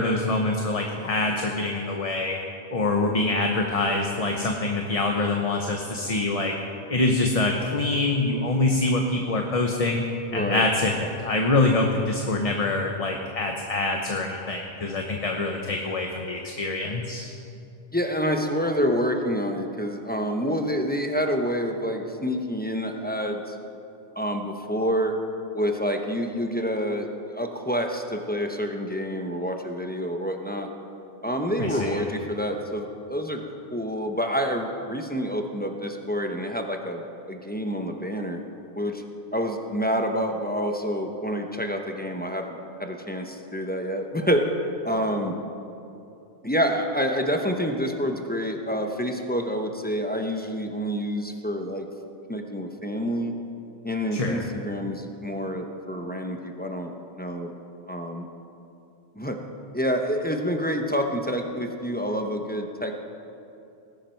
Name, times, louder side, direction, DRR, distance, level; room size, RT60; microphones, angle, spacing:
voice 1, 0.0-2.4 2.7-6.5 6.9-10.0 10.3-17.3 31.6-32.0 54.1-54.4, left 2 dB, 35° left, 2 dB, 0.9 m, -25 dB
voice 2, 10.3-10.7 17.9-23.6 24.2-25.1 25.5-30.7 31.2-33.4 33.7-38.4 38.8-39.0 39.3-44.4 44.8-45.4 46.4-51.9 52.3-53.3 53.8-57.5 57.9-58.3 59.1-59.4 59.7-62.9, equal, 10° left, 3 dB, 0.8 m, -28 dB
19.0 x 10.5 x 4.5 m, 2.7 s
omnidirectional pair, 1.1 m